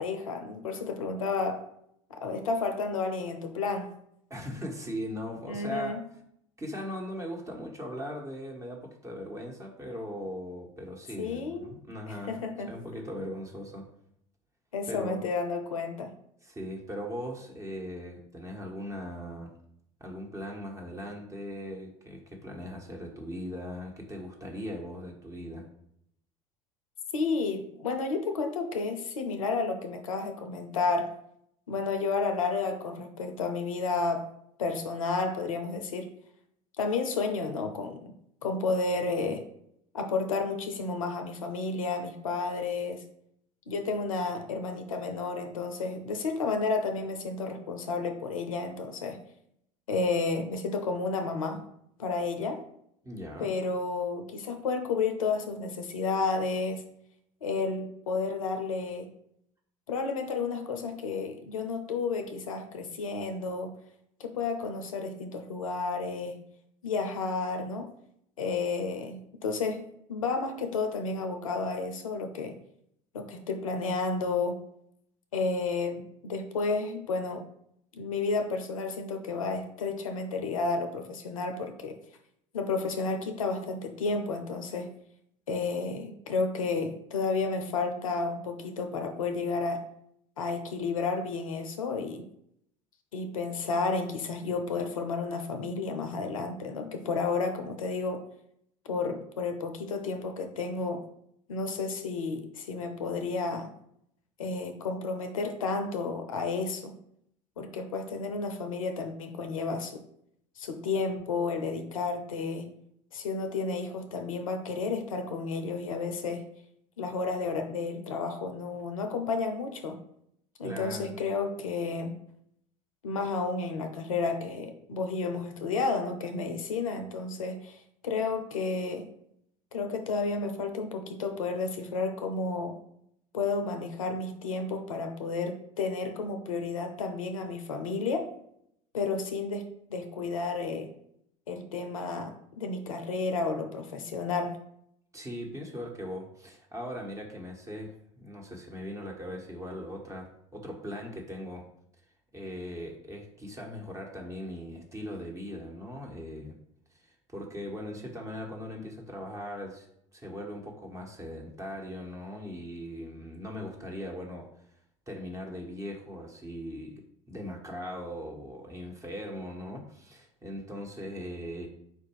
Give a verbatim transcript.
hija, por eso te preguntaba, ah, ¿está faltando alguien en tu plan? Sí, no, o Ujú. sea, quizás no, no me gusta mucho hablar de, me da un poquito de vergüenza, pero, pero sí, ¿Sí? ajá, soy un poquito vergonzoso. Eso me estoy Pero dando cuenta. sí, pero vos eh, ¿tenés alguna, algún plan más adelante? ¿Qué, qué planeas hacer de tu vida? ¿Qué te gustaría vos de tu vida? Sí, bueno, yo te cuento que es similar a lo que me acabas de comentar. Bueno, yo a la larga con respecto a mi vida personal, podríamos decir, también sueño, ¿no? Con, con poder eh, aportar muchísimo más a mi familia, a mis padres. Yo tengo una hermanita menor, entonces, de cierta manera también me siento responsable por ella, entonces, eh, me siento como una mamá para ella, Ya, pero quizás poder cubrir todas sus necesidades, el poder darle probablemente algunas cosas que yo no tuve quizás creciendo, que pueda conocer distintos lugares, viajar, ¿no? Eh, entonces, va más que todo también abocado a eso, lo que, lo que estoy planeando. Eh, después, bueno, mi vida personal siento que va estrechamente ligada a lo profesional porque lo profesional quita bastante tiempo, entonces eh, creo que todavía me falta un poquito para poder llegar a, a equilibrar bien eso y, y pensar en quizás yo poder formar una familia más adelante, ¿no? Que por ahora, como te digo, por, por el poquito tiempo que tengo, no sé si, si me podría eh, comprometer tanto a eso, porque pues tener una familia también conlleva su, su tiempo, el dedicarte. Si uno tiene hijos también va a querer estar con ellos y a veces las horas de hora- del trabajo no, no acompañan mucho. Entonces claro. creo que más aún en la carrera que vos y yo hemos estudiado, ¿no? Que es medicina. Entonces, creo que, creo que todavía me falta un poquito poder descifrar cómo puedo manejar mis tiempos para poder tener como prioridad también a mi familia, pero sin des- descuidar eh, el tema de mi carrera o lo profesional. Sí, pienso igual que vos. Ahora mira que me hace, no sé, si me vino a la cabeza igual otra, otro plan que tengo, eh, es quizás mejorar también mi estilo de vida, ¿no? Eh, porque bueno, en cierta manera cuando uno empieza a trabajar s- se vuelve un poco más sedentario, ¿no? Y mm, no me gustaría, bueno, terminar de viejo así demacrado o enfermo, ¿no? Entonces, eh,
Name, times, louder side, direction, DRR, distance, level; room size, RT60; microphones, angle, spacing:
voice 1, 0.0-1.6 2.1-3.9 5.5-6.0 11.2-11.8 12.1-12.7 14.7-16.1 27.1-31.1 31.7-34.3 34.6-36.1 36.8-38.1 38.4-39.5 39.9-43.0 43.7-49.2 49.9-51.6 52.0-52.6 53.4-56.8 57.4-59.1 59.9-63.8 64.2-66.4 66.8-67.9 68.4-72.6 73.1-74.6 75.3-77.5 77.9-82.0 82.5-84.9 85.5-89.9 90.4-92.3 93.1-98.2 98.9-101.0 101.5-103.7 104.4-106.9 107.6-110.0 110.6-112.7 113.1-116.5 117.0-120.0 120.6-122.2 123.0-127.8 128.0-129.1 129.7-132.8 133.3-138.3 138.9-140.9 141.5-144.6, left 4 dB, 85° left, 6 dB, 0.5 m, -31 dB
voice 2, 4.3-6.0 6.6-12.4 12.7-13.8 14.9-15.2 16.4-19.5 20.0-25.7 53.0-53.5 120.6-121.1 145.1-151.7 152.3-156.6 156.9-157.0 157.3-159.9 160.1-164.5 165.1-171.7, equal, 20° right, 0 dB, 1.2 m, -39 dB
4.6 x 2.5 x 4.5 m, 0.72 s
hypercardioid pair, 65°, 17 cm